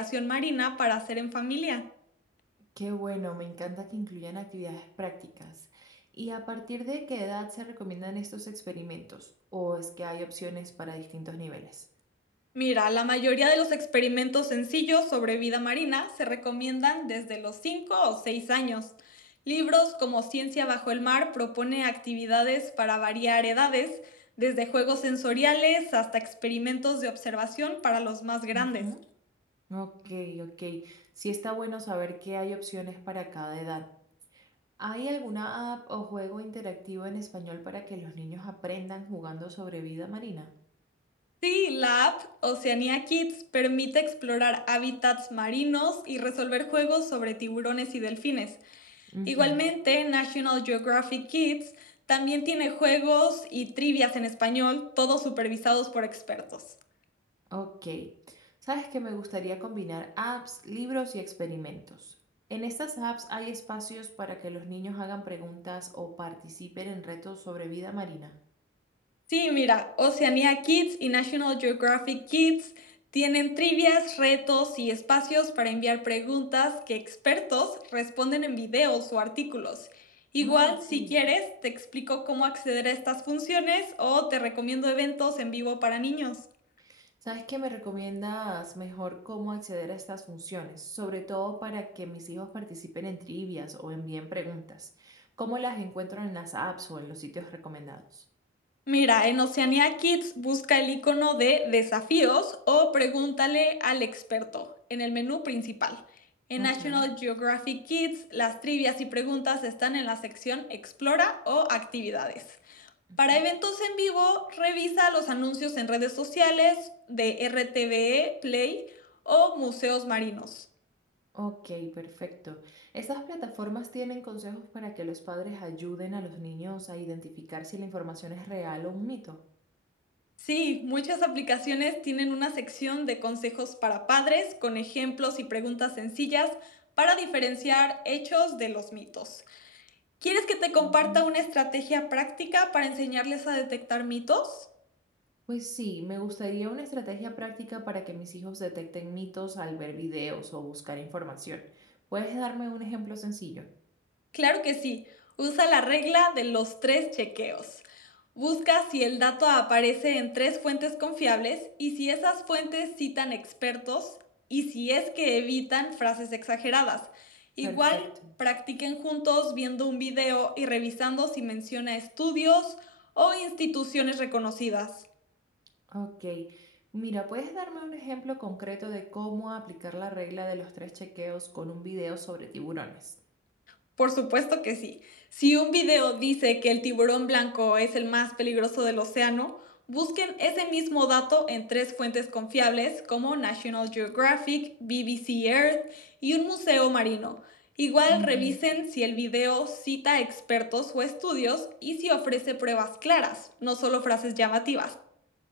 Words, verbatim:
marina para hacer en familia. Qué bueno, me encanta que incluyan actividades prácticas. ¿Y a partir de qué edad se recomiendan estos experimentos? ¿O es que hay opciones para distintos niveles? Mira, la mayoría de los experimentos sencillos sobre vida marina se recomiendan desde los cinco o seis años. Libros como Ciencia bajo el mar propone actividades para variar edades, desde juegos sensoriales hasta experimentos de observación para los más grandes. Ujú. Ok, ok. Sí está bueno saber que hay opciones para cada edad. ¿Hay alguna app o juego interactivo en español para que los niños aprendan jugando sobre vida marina? Sí, la app Oceanía Kids permite explorar hábitats marinos y resolver juegos sobre tiburones y delfines. Ujú. Igualmente, National Geographic Kids también tiene juegos y trivias en español, todos supervisados por expertos. Ok. Sabes que me gustaría combinar apps, libros y experimentos. En estas apps hay espacios para que los niños hagan preguntas o participen en retos sobre vida marina. Sí, mira, Oceanía Kids y National Geographic Kids tienen trivias, retos y espacios para enviar preguntas que expertos responden en videos o artículos. Ah, Igual, si sí. quieres, te explico cómo acceder a estas funciones o te recomiendo eventos en vivo para niños. ¿Sabes qué me recomiendas mejor cómo acceder a estas funciones? Sobre todo para que mis hijos participen en trivias o envíen preguntas. ¿Cómo las encuentro en las apps o en los sitios recomendados? Mira, en Oceanía Kids busca el icono de desafíos o pregúntale al experto en el menú principal. En Ok. National Geographic Kids, las trivias y preguntas están en la sección Explora o Actividades. Para eventos en vivo, revisa los anuncios en redes sociales de R T V E Play o museos marinos. Ok, perfecto. ¿Estas plataformas tienen consejos para que los padres ayuden a los niños a identificar si la información es real o un mito? Sí, muchas aplicaciones tienen una sección de consejos para padres con ejemplos y preguntas sencillas para diferenciar hechos de los mitos. ¿Quieres que te comparta una estrategia práctica para enseñarles a detectar mitos? Pues sí, me gustaría una estrategia práctica para que mis hijos detecten mitos al ver videos o buscar información. ¿Puedes darme un ejemplo sencillo? Claro que sí. Usa la regla de los tres chequeos. Busca si el dato aparece en tres fuentes confiables y si esas fuentes citan expertos y si es que evitan frases exageradas. Igual, Perfecto. practiquen juntos viendo un video y revisando si menciona estudios o instituciones reconocidas. Ok. Mira, ¿puedes darme un ejemplo concreto de cómo aplicar la regla de los tres chequeos con un video sobre tiburones? Por supuesto que sí. Si un video dice que el tiburón blanco es el más peligroso del océano, busquen ese mismo dato en tres fuentes confiables como National Geographic, B B C Earth y un museo marino. Igual Ujú. revisen si el video cita expertos o estudios y si ofrece pruebas claras, no solo frases llamativas.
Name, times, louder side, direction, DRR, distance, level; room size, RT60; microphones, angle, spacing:
voice 1, 0.0-1.8 12.5-18.8 19.5-23.9 24.4-28.8 41.4-42.1 42.4-48.5 49.3-51.6 52.1-56.6 69.3-72.8 73.1-79.8 80.3-86.4 98.9-106.0 106.5-112.4 112.7-112.9 113.2-116.8 117.1-118.8 119.3-120.6 130.5-136.5 137.0-139.4 140.2-144.6 154.3-155.0 155.4-157.7 158.4-164.1 164.5-167.0 167.6-168.1 168.4-172.7 173.2-174.9 184.0-184.9 185.4-189.5 189.9-197.3 197.8-205.0, left 3 dB, 50° left, 10 dB, 1.0 m, -26 dB
voice 2, 2.8-11.8 28.5-29.0 29.7-33.9 34.3-34.5 34.8-40.5 49.1-49.6 57.5-62.1 62.5-68.4 80.4-81.1 86.8-98.2 106.6-107.0 113.1-113.4 121.3-129.4 140.8-141.2 145.5-153.7 167.6-168.0 175.9-183.1 198.1-198.6, right 1 dB, 20° right, 5 dB, 1.3 m, -37 dB
7.9 x 7.5 x 7.7 m, 0.67 s
head